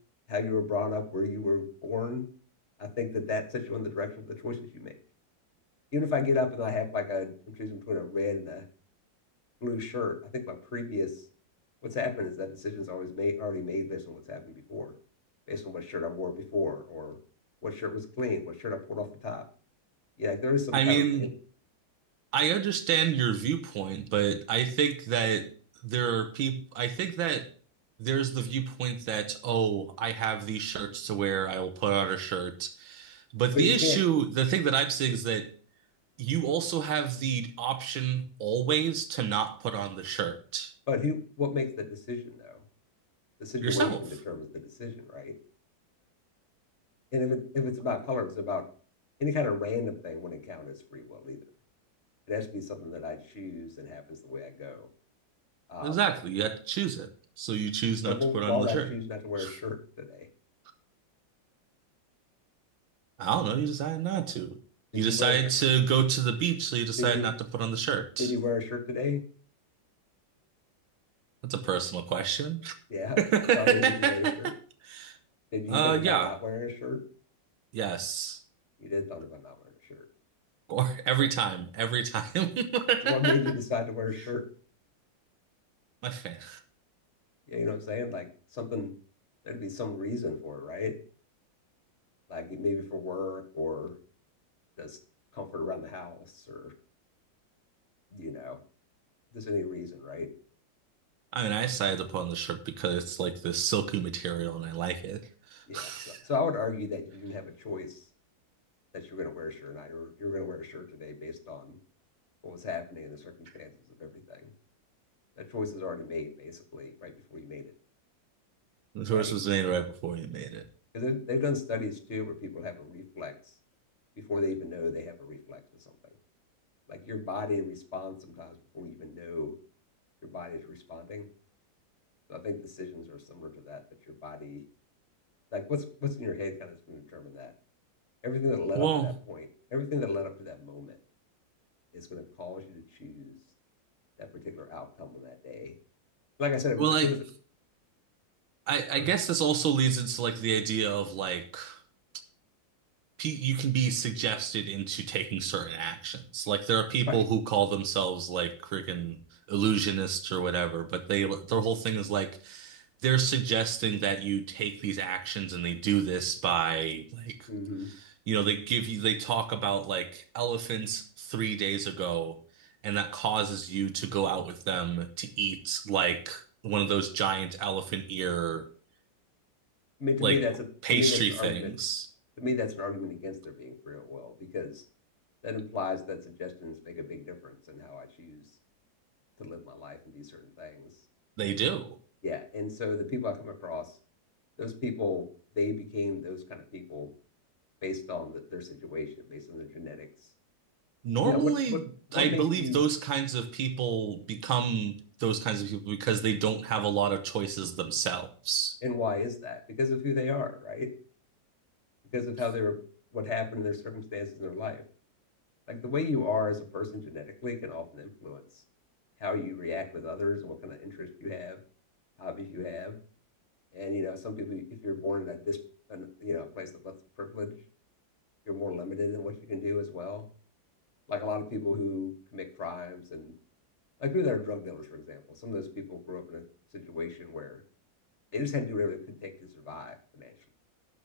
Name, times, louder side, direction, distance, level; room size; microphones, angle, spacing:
voice 1, 0.3-2.3 2.8-4.9 5.9-7.3 7.6-8.6 9.6-11.2 11.8-14.9 15.5-17.2 17.6-19.4 20.2-21.3 33.5-34.0 40.9-42.6 43.4-44.5 44.8-45.3 47.1-48.6 49.2-51.4 52.3-54.9 55.7-56.0 58.1-60.3 64.9-65.5 67.0-67.3 68.2-69.2 72.9-73.2 73.5-74.5 75.5-77.0 78.8-80.1 83.0-84.4 87.5-88.9 89.5-90.9 92.3-94.0 94.8-95.0 95.3-96.7 98.1-98.6 99.3-100.3 105.7-108.0 108.9-111.8 112.4-113.7 114.0-114.5 115.4-117.7 119.1-119.3 120.9-123.3 124.3-125.6 126.9-129.6 130.2-131.3 132.3-133.8 134.1-134.6 135.5-137.5 138.2-141.0 141.9-143.4 144.2-144.3 144.6-145.8 146.4-147.2 149.0-149.1 157.1-157.2 161.5-161.6 167.5-167.9 180.0-180.5 180.9-181.7 182.4-184.8 185.4-188.4 189.4-190.9 192.2-193.9 194.6-195.3 195.6-197.1 197.8-200.1 201.2-201.8 202.1-202.8 208.8-210.9 212.1-212.8 213.1-214.8 215.7-218.4 219.2-221.6 222.2-223.0 223.7-225.6 225.9-227.5 228.5-230.3 231.1-233.3 234.0-236.4 236.7-237.6 238.3-240.3, left 4 dB, 40° left, 1.6 m, -33 dB
voice 2, 20.7-21.3 22.3-25.5 25.8-27.5 28.0-35.5 36.2-40.7 43.6-44.0 55.8-57.1 57.4-58.9 59.4-59.6 63.2-64.6 64.9-68.3 71.4-72.7 73.2-74.5 74.9-75.2 75.7-76.3 77.7-78.4 80.7-83.4 86.0-86.6 101.3-105.2 105.5-106.2 119.0-120.6 138.8-139.1 146.8-147.1 148.7-151.8 153.2-159.2 159.5-167.5 168.3-172.4 172.8-178.7 180.2-180.4 180.8-182.1 191.4-192.0 201.0-201.8 202.1-208.8, right 8 dB, 85° right, 1.7 m, -29 dB
12.0 x 4.6 x 6.8 m
omnidirectional pair, 2.1 m